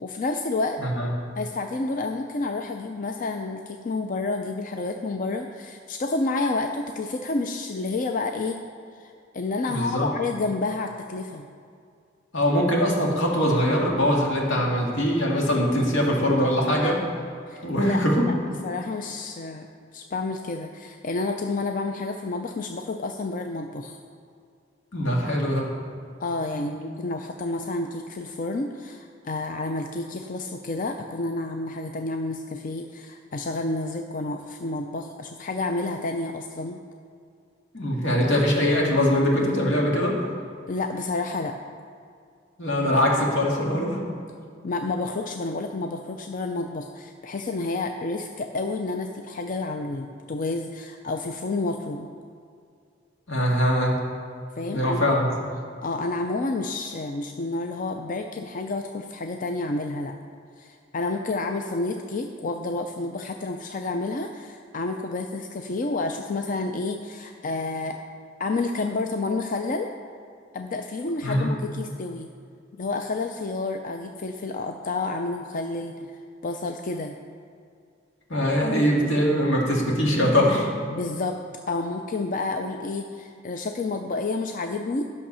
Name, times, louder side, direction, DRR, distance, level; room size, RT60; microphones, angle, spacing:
voice 1, 0.0-0.8 1.4-8.6 8.9-11.5 17.5-18.3 18.6-24.0 26.2-36.8 40.7-41.5 44.6-52.1 54.6-55.1 55.8-60.1 60.6-68.0 68.4-69.9 70.5-72.3 72.7-76.1 76.4-77.2 80.9-81.4 81.7-85.0, left 3 dB, 45° left, 5 dB, 0.5 m, -30 dB
voice 2, 9.7-10.1 12.3-17.1 17.6-18.3 24.9-25.7 26.5-26.7 37.7-40.2 42.6-44.0 53.3-54.0 54.7-55.3 71.2-71.5 78.3-80.7, equal, 80° left, -2 dB, 2.1 m, -22 dB
11.5 x 6.5 x 5.5 m, 2.3 s
head